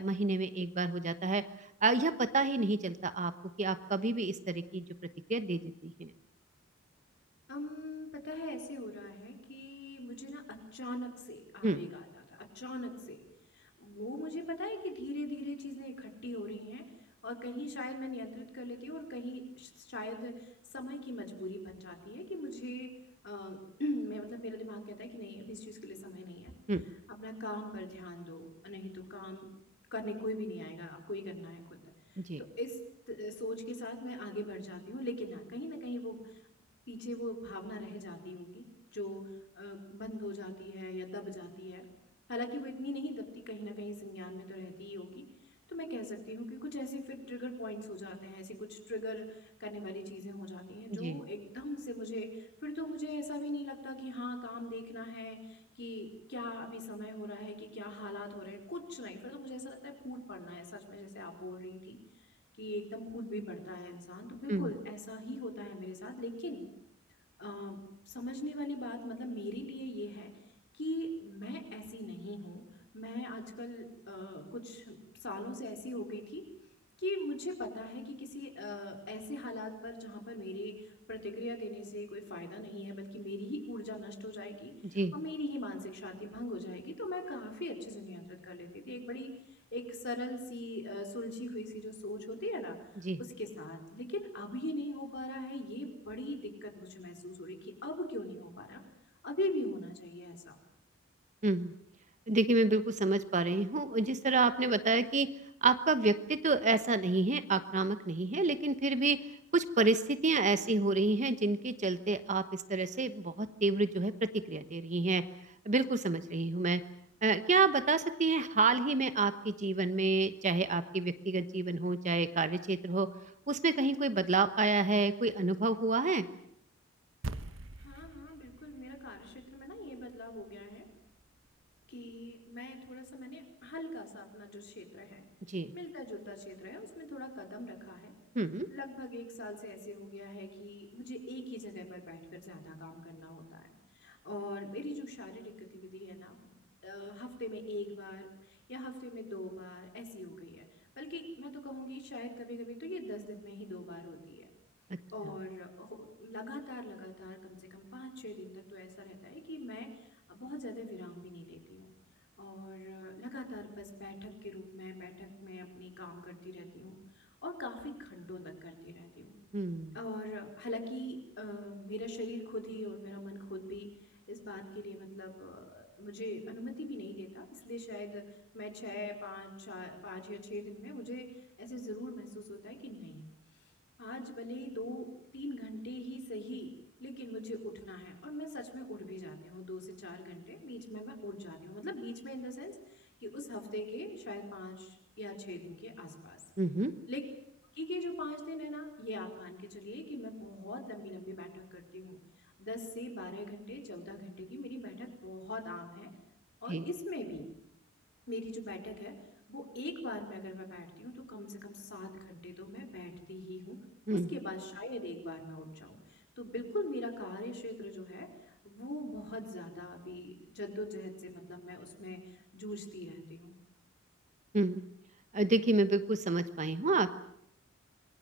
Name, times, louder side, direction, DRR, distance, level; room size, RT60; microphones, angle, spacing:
voice 1, 0.0-1.4 1.8-3.3 3.6-4.8 5.3-6.1 11.6-11.8 26.7-26.8 32.2-32.4 50.9-51.2 64.5-64.7 84.9-85.1 93.0-93.2 101.4-101.7 102.3-105.3 105.6-109.2 109.5-112.4 112.7-114.1 114.5-115.2 115.6-116.8 117.2-123.1 123.5-126.3 135.5-135.7 138.3-138.7 169.5-170.0 196.6-196.9 206.7-206.9 214.1-214.3 224.5-224.8 225.3-227.1, right 3 dB, 40° right, 12 dB, 1.2 m, -29 dB
voice 2, 7.5-13.2 13.5-16.8 17.2-22.9 23.2-26.5 27.1-29.5 29.9-31.8 32.1-32.8 33.1-36.4 36.9-38.7 38.9-39.2 39.5-41.8 42.3-45.2 45.7-62.0 62.6-66.6 67.4-70.3 70.7-72.6 72.9-76.4 77.0-89.3 89.7-98.8 99.2-100.6 127.8-130.9 131.9-135.2 135.7-138.1 138.7-143.7 144.0-146.6 146.8-150.7 151.0-154.5 155.1-159.9 160.3-161.9 162.4-169.3 169.9-173.9 174.3-178.2 178.5-181.3 181.6-183.2 184.0-185.1 185.3-186.7 187.0-196.4 197.1-197.2 197.7-202.2 202.6-206.1 206.6-207.4 208.3-209.1 209.5-213.8 214.3-223.5, left 1 dB, 60° left, 3 dB, 4.9 m, -42 dB
sound 1, 127.2-131.8, right 1 dB, 75° right, 1.4 m, -46 dB
27.0 x 22.0 x 7.7 m, 0.70 s
head